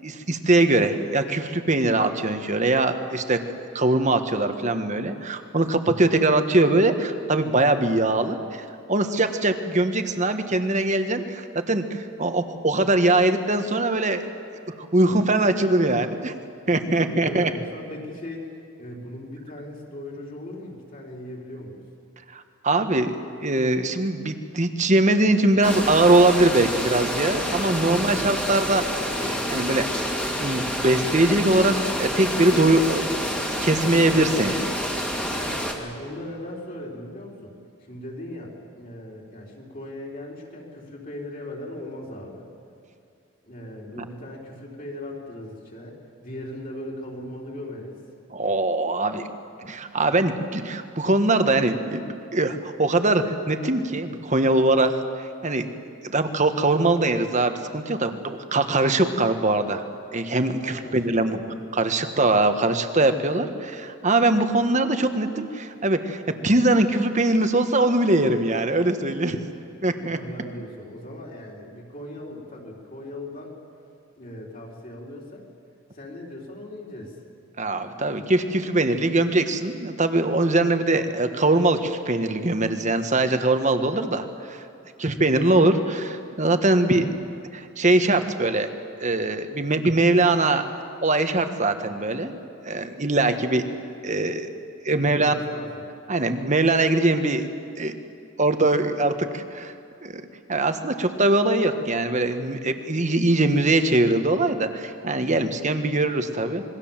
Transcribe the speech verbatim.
İs isteğe göre ya küflü peyniri atıyorsun şöyle ya işte kavurma atıyorlar falan böyle. Onu kapatıyor tekrar atıyor böyle. Tabii bayağı bir yağlı. Onu sıcak sıcak bir gömeceksin abi kendine geleceksin. Zaten o, o, o kadar yağ yedikten sonra böyle uykun falan açılır yani. Mesela peki şey e, bunun bir tanesi doyurucu olur mu? İki tane yiyebiliyor muyuz? Abi e, şimdi bir- hiç yemediğin için biraz ağır olabilir belki biraz ya. Ama normal şartlarda yani böyle hmm, besleyicilik olarak e, tek biri doyu kesmeyebilir seni. Yani onu da neden söyledim biliyor musun? Şimdi dedin ya, e, yani şimdi Konya'ya gelmişken küflü peynir yemeden olmaz abi. E, böyle bir tane küflü peynir attırırız içine. Diğerini de böyle kavurmalı gömeriz. Oo abi. Abi ben bu konularda yani e, o kadar netim ki Konyalı olarak yani tabii kav- kavurmalı da yeriz abi sıkıntı yok da ka- karışık kar bu arada. E, hem küflü peynirle bu karışık da var abi, karışık da yapıyorlar. Ama ben bu konularda çok netim. Abi ya pizzanın küflü peynirlisi olsa onu bile yerim yani öyle söyleyeyim. Aynen diyorsun. O zaman yani bir Konyalı, tabii Konyalı'dan e, tavsiye alıyorsak sen ne diyorsan onu yiyeceğiz. Abi, tabii küf, küflü peynirli gömeceksin. Tabii onun üzerine bir de e, kavurmalı küflü peynirli gömeriz. Yani sadece kavurmalı da olur da küflü peynirli olur. Zaten bir şey şart böyle e, bir, me- bir Mevlana olayı şart zaten böyle. E, illa ki bir e, e, Mevlana Gitmemiz lazım. aynen Mevlana'ya gideceğim bir e, orada artık e, yani aslında çok da bir olay yok yani böyle e, iyice, iyice müzeye çevrildi olay da yani gelmişken bir görürüz tabii.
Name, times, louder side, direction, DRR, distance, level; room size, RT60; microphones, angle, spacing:
voice 1, 0.0-3.4 3.7-14.3 14.8-16.3 16.7-17.5 22.3-23.1 23.4-29.9 30.4-33.1 33.6-34.6 48.3-49.3 49.6-52.0 52.3-55.7 56.0-59.8 60.1-61.4 61.7-69.4 69.8-70.2 77.6-84.6 85.0-87.1 87.5-88.7 89.0-90.6 91.0-92.4 92.6-93.6 94.0-94.5 94.8-95.3 96.1-97.5 97.8-97.9 98.4-99.7 100.0-100.2 100.5-106.6, right 2 dB, 35° right, 8 dB, 1.4 m, -22 dB
voice 2, 17.0-18.5 18.8-21.8 35.4-42.5 43.4-48.0 60.6-61.6 70.0-73.6 74.2-75.4 75.9-77.2 94.9-95.8 105.3-105.6, left 1 dB, 40° left, -2 dB, 4.3 m, -38 dB
sound 1, 25.6-35.7, equal, 5° left, 2.2 m, -28 dB
27.0 x 21.5 x 7.4 m, 2.5 s
head